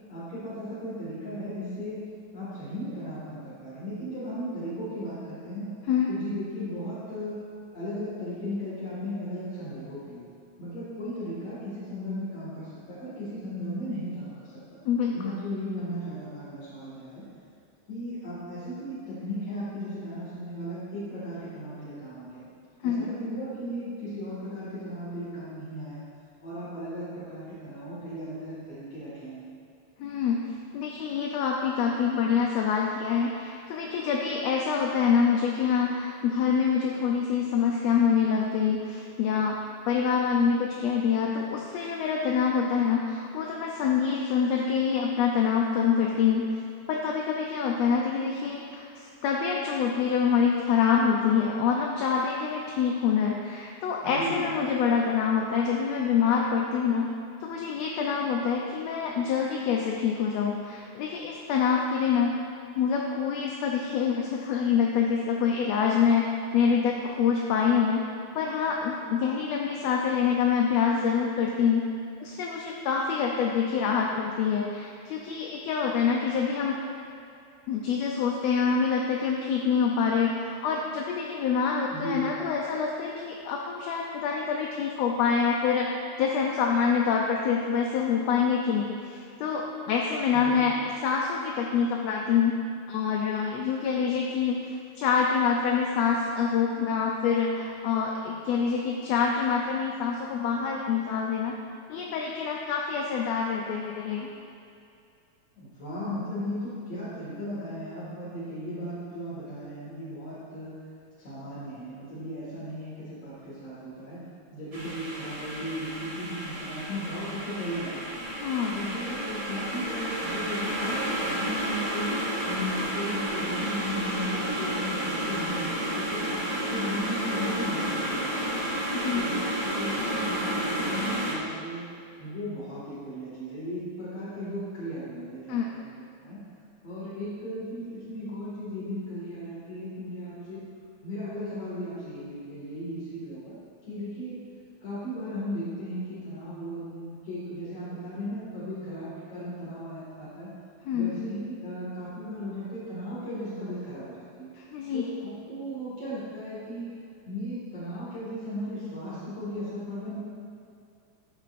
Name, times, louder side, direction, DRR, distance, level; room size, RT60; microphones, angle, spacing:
voice 1, 0.1-2.1 2.3-5.8 6.1-7.4 7.7-10.3 10.6-14.6 15.1-17.2 17.9-22.5 22.8-26.1 26.4-29.5 54.0-54.5 81.9-82.3 90.3-90.8 105.5-110.8 111.2-114.3 114.5-118.3 118.7-122.2 122.5-128.6 129.1-131.8 132.2-135.9 136.2-136.4 136.8-140.7 141.0-143.6 143.9-144.4 144.8-150.5 150.9-154.5 154.9-156.9 157.3-160.2, equal, 55° left, -11 dB, 3.1 m, -36 dB
voice 2, 30.0-39.6 39.9-46.6 46.9-57.1 57.4-62.3 62.8-68.1 68.4-71.9 72.2-76.8 77.7-85.9 86.2-90.8 91.0-92.6 92.9-101.6 101.9-104.3 118.4-118.8 128.9-129.3 135.5-135.7 150.9-151.2 154.5-155.1, left 6 dB, 75° left, -1 dB, 1.7 m, -26 dB
sound 1, 114.7-131.3, equal, 30° right, 1.6 m, -31 dB
14.0 x 8.6 x 2.6 m, 2.5 s
omnidirectional pair, 3.4 m